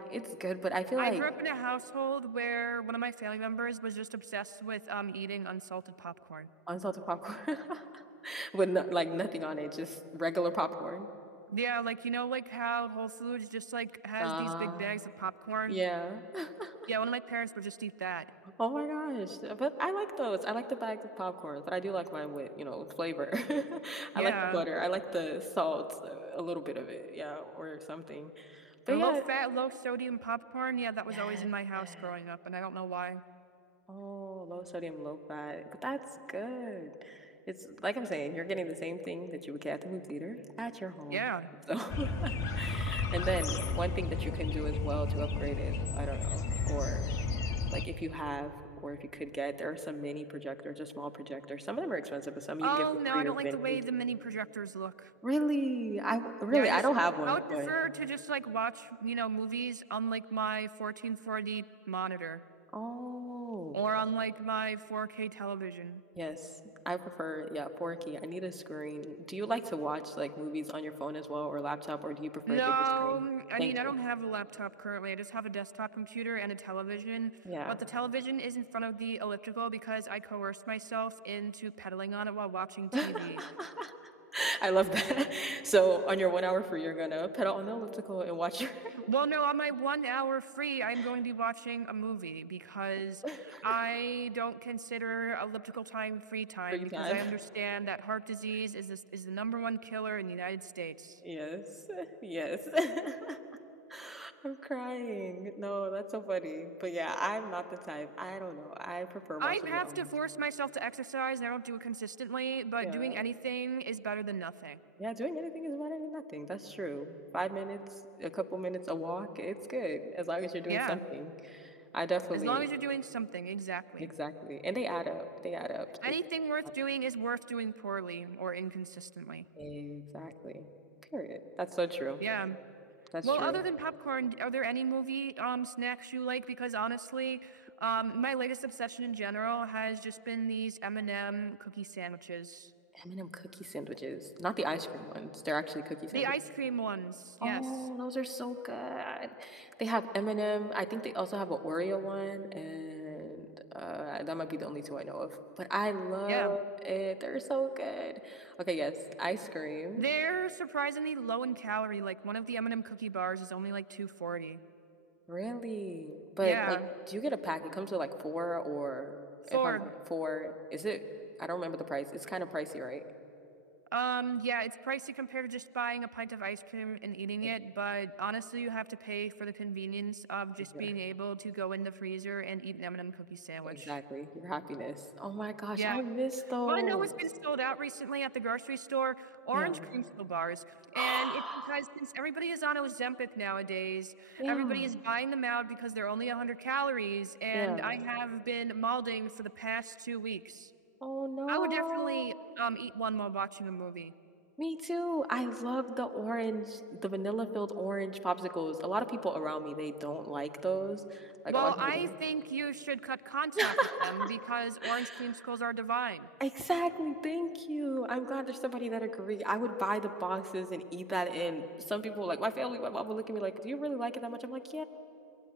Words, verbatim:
It's good, but I feel I grew like up in a household where one of my family members was just obsessed with um, eating unsalted popcorn. unsalted popcorn with no, like nothing on it, just regular popcorn. Yeah, like you know, like how Whole Foods just like has these big bags of Uh, popcorn. yeah. Yeah, one of my parents would just eat that. Oh my gosh. But I like those. I like the bags of popcorn, but I do like mine with, you know, flavor. I like the Yeah, butter. I like the salt, uh, a little bit of it, yeah, or something. But the low yeah, fat, low sodium popcorn. Yeah, that was always in yes, my house yes. growing up, and I don't know why. Oh, low sodium, low fat. But that's good. It's like I'm saying, you're getting the same thing that you would get at the movie theater at your home. Yeah. So, and then one thing that you can do as well to upgrade it, I don't know, or like if you have, or if you could get, there are some mini projectors or small projectors. Some of them are expensive, but some you can get Oh for no, I free or don't like the way vintage. the mini projectors look. Really, I Yeah, I really I don't just have I one, would but prefer to just like watch, you know, movies on like my fourteen forty monitor oh. or on like my four K television. Yes, I prefer, yeah, four K. I need a screen. Do you like to watch like movies on your phone as well or laptop, or do you prefer a bigger screen? No, I mean, Thank I you. don't have a laptop currently. I just have a desktop computer and a television. But Yeah. the television is in front of the elliptical because I coerced myself into pedaling on it while watching T V. I love that. So on your one hour free, you're gonna pedal on the elliptical and watch your. Well, no, on my one hour free, I'm going to be watching a movie because I don't consider elliptical time free time Free because I time. understand that heart disease is this, is the number one killer in the United States. Yes, yes. I'm crying. No, that's so funny. But yeah, I'm not the type. I don't know. I prefer I watching it have to on. force myself to exercise, and I don't do it consistently, but doing Yeah. anything is better than nothing. Yeah, doing anything is better than nothing. That's true. Five minutes, a couple minutes, a walk, it's good as long as you're doing Yeah, something. I as long as definitely, you're doing something, exactly. exactly. And they add up. They add up. It- Anything worth doing is worth doing poorly or inconsistently. exactly. Period. That's so true. Yeah. That's Well, other true. than popcorn, are there any movie um, snacks you like? Because honestly, um, my latest obsession in general has just been these M and M cookie sandwiches. M and M cookie sandwiches, not the ice cream ones. They're actually cookie The ice sandwiches. cream ones, yes. Oh, those are so good. They have M and M. I think they also have an Oreo one, and uh, that might be the only two I know of. But I Yeah. love it. They're so good. Okay, yes, ice cream. They're surprisingly low in calorie. Like one of the M and M cookie bars is only like two forty. Really? But Yeah. like, do you get a pack? It comes with like four, or if I'm Four. four, is it? I don't remember the price. It's kind of pricey, right? Um, yeah, it's pricey compared to just buying a pint of ice cream and eating it, but honestly, you have to pay for the convenience of just being Yeah. able to go in the freezer and eat an M and M cookie sandwich. Exactly. Your happiness. Oh my gosh, Yeah. I miss Well, I know it's been those. sold out recently at the grocery store, orange Yeah. creamsicle bars. And it's because since everybody is on Ozempic nowadays, everybody is Yeah. buying them out because they're only one hundred calories, and I Yeah. have been malding for the past two weeks. Oh I would definitely no. um, eat one while watching a movie. Me too. I love the orange, the vanilla filled orange popsicles. A lot of people around me, they don't like those. Like a lot Well, of people I don't. think you should cut contact with them because orange creamsicles are divine. Exactly. Thank you. I'm glad there's somebody that agree. I would buy the boxes and eat that in. Some people, like my family, my mom would look at me like, "Do you really like it that much?" I'm like, "Yeah."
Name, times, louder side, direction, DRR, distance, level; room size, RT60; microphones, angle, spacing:
voice 1, 0.0-1.2 6.7-11.1 14.2-15.0 15.7-16.9 18.6-29.2 31.1-31.5 31.7-32.1 33.9-36.0 36.3-41.3 41.7-47.1 47.7-48.5 48.8-52.8 53.1-53.8 55.2-57.7 62.7-63.8 66.2-66.5 66.9-72.6 73.0-73.2 73.6-73.9 77.4-77.8 82.9-83.9 84.3-88.9 90.9-91.1 93.2-93.8 96.7-97.3 101.2-103.4 103.9-110.1 112.8-113.2 115.0-117.8 118.2-122.7 124.0-126.1 129.6-130.7 131.1-132.2 133.1-133.6 142.9-146.3 147.4-160.0 165.3-166.8 167.1-169.2 169.5-171.0 171.4-173.0 177.4-177.5 180.6-180.9 183.6-187.1 189.5-189.9 190.9-191.8 194.4-194.9 197.5-197.9 201.0-202.5 204.6-212.1 213.6-214.3 214.8-215.3 216.4-224.8, right 2 dB, 5° right, 4 dB, 1.8 m, -35 dB
voice 2, 1.0-6.5 11.5-15.8 16.9-18.3 24.2-24.6 28.9-33.2 41.1-41.5 52.6-55.1 56.5-56.8 57.2-62.4 63.7-66.0 72.5-77.3 77.7-83.4 88.9-101.2 109.4-114.8 120.7-121.1 122.3-124.1 126.0-129.4 132.2-132.6 133.2-142.7 146.1-147.6 156.3-156.5 160.0-164.6 166.4-166.9 169.5-169.9 173.9-184.0 185.8-186.0 186.7-190.6 190.9-200.7 201.5-204.1 211.5-213.7 214.0-216.3, right 6 dB, 85° right, 16 dB, 0.5 m, -34 dB
sound 1, 41.9-47.9, left 4 dB, 35° left, 1.4 m, -33 dB
27.0 x 22.5 x 8.9 m, 2.8 s
figure-of-eight pair, 95°, 10 cm